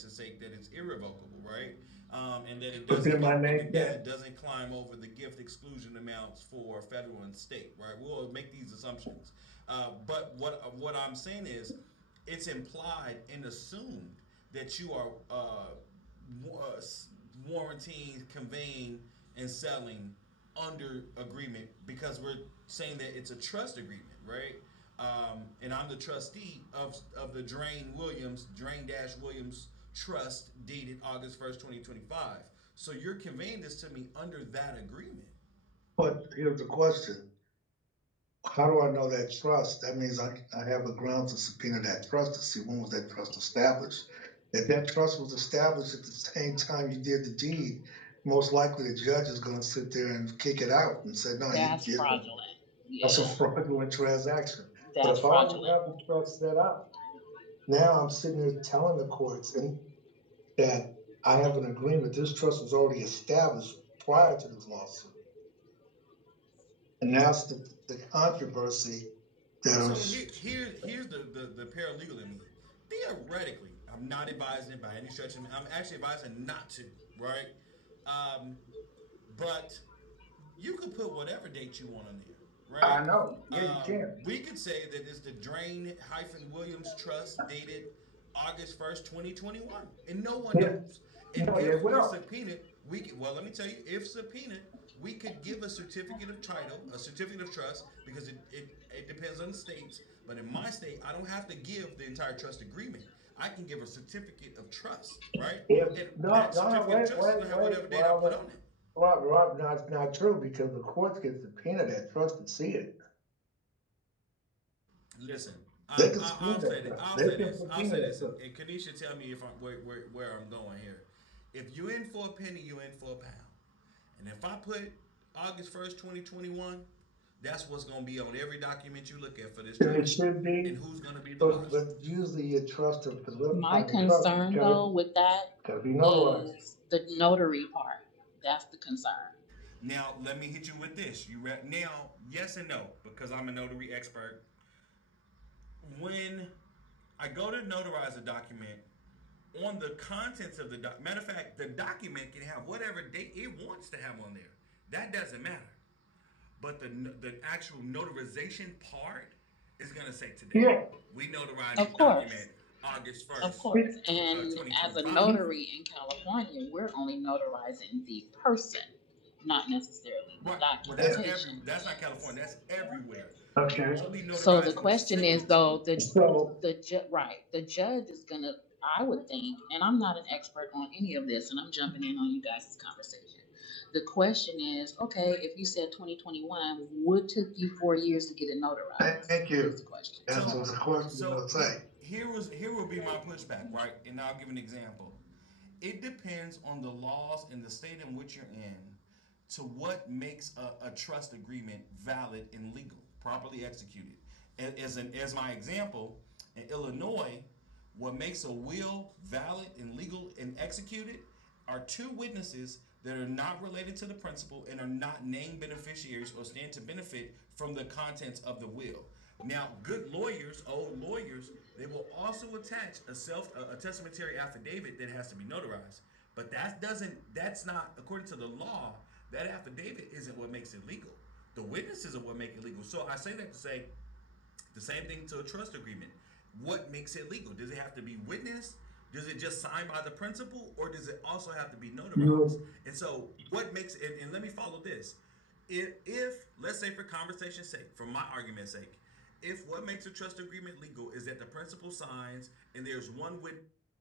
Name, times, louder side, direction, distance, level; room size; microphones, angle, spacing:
voice 1, 0.0-35.4 69.8-78.7 79.2-83.0 83.5-90.7 91.1-105.6 105.9-108.6 115.1-126.9 127.2-129.9 130.6-131.7 139.6-144.3 144.6-144.8 145.5-155.8 156.1-159.3 159.8-160.6 161.1-163.7 164.1-165.3 166.1-166.2 170.3-175.4 190.3-190.6 191.1-191.7 192.0-207.4 207.7-242.4 242.9-253.6, right 3 dB, 70° right, 2.0 m, -41 dB
voice 2, 2.9-3.9 36.0-37.2 38.4-52.2 53.0-54.7 55.0-55.8 56.1-56.8 57.7-59.7 60.6-60.8 61.2-63.7 64.1-65.0 67.0-67.6 67.9-69.0 69.6-70.1 82.8-84.0 90.5-90.7 91.4-92.1 105.7-105.9 106.2-108.3 109.0-112.8 116.0-118.1 129.8-130.7 131.4-134.2 134.5-134.8 135.7-136.4 160.5-160.8 163.7-163.9 165.1-165.4 171.0-171.2 173.6-174.0 176.1-176.5 189.0-189.7 190.3-191.7 242.1-242.5, right 2 dB, 40° right, 2.6 m, -28 dB
voice 3, 51.5-52.5 52.9-53.3 54.9-55.7 56.9-57.6 64.9-65.0 65.4-65.5 69.0-69.1 86.9-87.0 87.7-87.8 91.2-91.3 96.1-96.2 96.6-96.7 133.5-135.5 136.0-136.5 136.9-138.0 138.4-139.3 161.8-162.3 163.4-168.9 169.4-170.8 171.2-171.4 174.3-176.0 176.6-178.6 178.8-183.2 183.6-189.1 189.6-190.0 190.5-190.6 193.0-193.1, left 3 dB, 30° left, 0.5 m, -31 dB
13.0 x 5.3 x 5.7 m
head